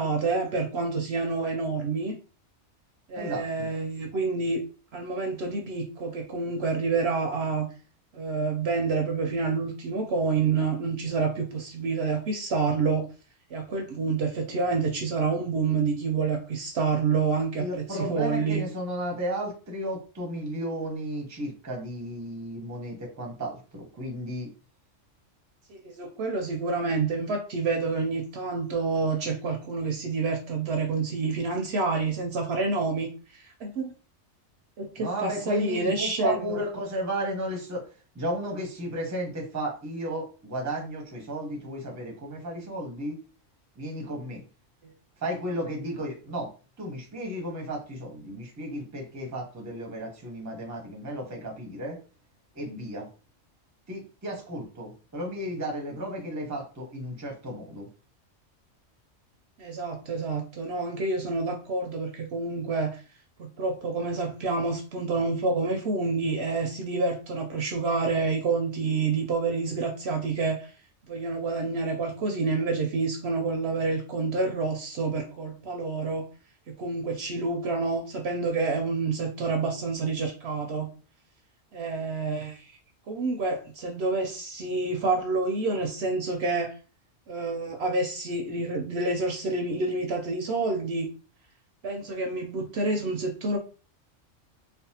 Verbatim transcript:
note, per quanto siano enormi, esatto. eh, quindi al momento di picco, che comunque arriverà a eh, vendere proprio fino all'ultimo coin, non ci sarà più possibilità di acquistarlo, e a quel punto effettivamente ci sarà un boom di chi vuole acquistarlo anche a Il prezzi problema è che ne folli. sono nate altri otto milioni circa di monete e quant'altro, quindi Sì, sì, su quello sicuramente. Infatti vedo che ogni tanto c'è qualcuno che si diverte a dare consigli finanziari senza fare nomi e che no, fa vabbè, quelli salire di e buffa pure scendere. cose varie, non le so. Già uno che si presenta e fa io guadagno, cioè i soldi, tu vuoi sapere come fare i soldi? Vieni con me, fai quello che dico io. No, tu mi spieghi come hai fatto i soldi, mi spieghi il perché hai fatto delle operazioni matematiche, me lo fai capire e via. Ti, ti ascolto, però mi devi dare le prove che l'hai fatto in un certo modo. Esatto, esatto. No, anche io sono d'accordo perché comunque purtroppo, come sappiamo, spuntano un po' come funghi e si divertono a prosciugare i conti di poveri disgraziati che vogliono guadagnare qualcosina e invece finiscono con l'avere il conto in rosso per colpa loro e comunque ci lucrano sapendo che è un settore abbastanza ricercato. Eh, comunque, se dovessi farlo io, nel senso che eh, avessi ri- delle risorse illi- illimitate di soldi, penso che mi butterei su un settore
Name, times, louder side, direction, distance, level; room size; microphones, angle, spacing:
voice 1, 0.0-2.1 3.1-4.6 4.9-7.7 8.1-13.1 13.5-18.7 25.7-33.9 34.8-36.6 59.6-63.0 63.4-70.7 71.0-76.3 76.7-80.9 81.7-82.8 83.1-86.7 87.3-91.1 91.8-93.6, right 3 dB, 65° right, 0.7 m, -28 dB
voice 2, 3.1-3.7 17.6-24.5 35.0-37.8 38.1-43.2 43.8-44.4 45.2-46.5 46.8-52.0 52.5-53.1 53.9-57.9, right 1 dB, 20° right, 0.6 m, -33 dB
3.3 x 2.0 x 2.7 m
omnidirectional pair, 1.3 m